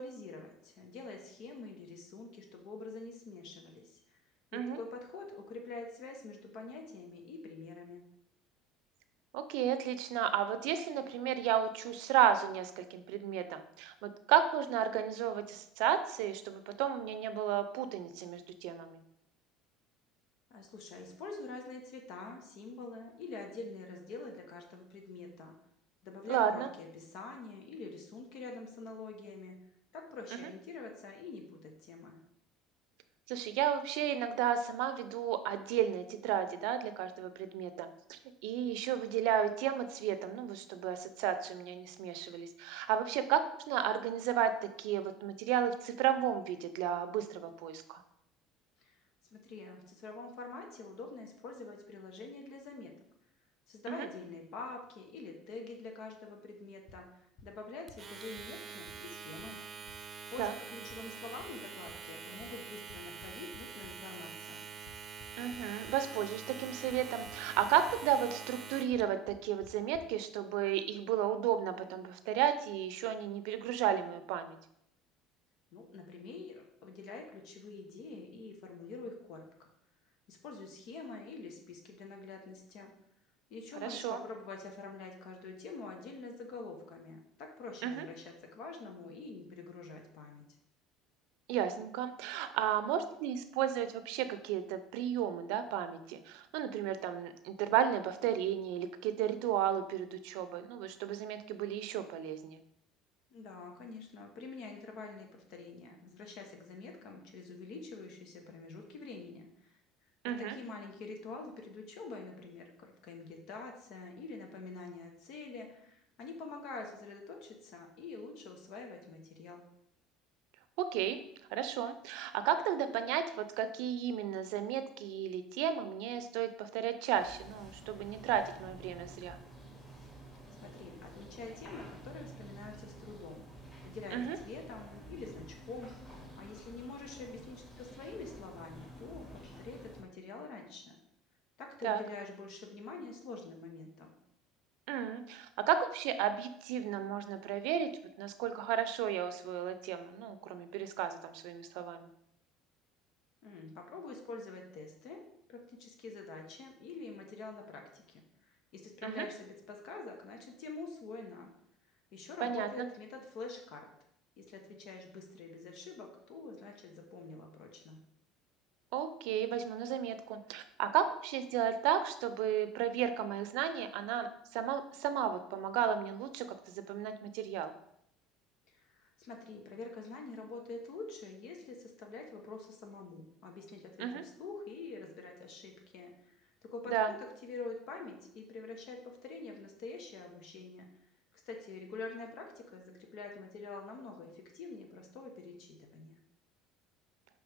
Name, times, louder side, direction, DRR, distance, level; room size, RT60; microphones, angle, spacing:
voice 1, 0.0-4.0 4.5-8.0 20.5-25.5 26.0-29.6 29.9-32.2 48.8-48.9 49.3-52.9 53.7-59.6 60.3-64.6 75.7-79.7 80.3-82.9 83.5-90.4 103.3-109.7 110.4-119.6 130.2-133.4 133.8-135.9 136.4-141.0 141.6-144.1 153.4-155.2 155.5-161.5 162.1-163.9 164.4-168.0 178.7-187.2 187.4-190.9 191.4-196.1, left 3 dB, 65° left, 3 dB, 1.2 m, -46 dB
voice 2, 9.3-19.0 26.3-26.7 30.4-30.5 33.3-44.5 44.8-48.0 53.9-54.1 60.4-60.5 65.4-74.6 83.8-84.2 87.8-88.1 91.5-102.6 110.2-110.6 120.8-121.2 121.5-129.4 134.1-134.4 141.8-142.0 144.9-147.9 148.2-152.1 159.0-159.2 162.4-162.7 168.9-177.7 184.0-184.2 186.9-187.1, right 10 dB, 80° right, 10 dB, 0.5 m, -33 dB
sound 1, 56.9-57.0 57.4-57.5 57.9-58.0 58.4-58.5 58.9-59.0 59.4-59.5 59.9-60.0 60.4-60.5 60.9-61.0 61.4-61.5 61.9-62.0 62.4-62.5 62.9-63.9 64.9-66.0 66.9-67.0 67.3-67.6 67.9-68.0 68.9-69.0 69.3-69.4 69.6-69.7 69.9-70.0, left 3 dB, 45° left, 1.2 m, -53 dB
Domestic sounds home sounds, 57.9-69.0, right 6 dB, 30° right, 0.6 m, -46 dB
sound 2, 127.1-140.0, right 1 dB, 20° left, 2.0 m, -51 dB
6.1 x 3.3 x 5.1 m, 0.74 s
supercardioid pair, 100°, 0 cm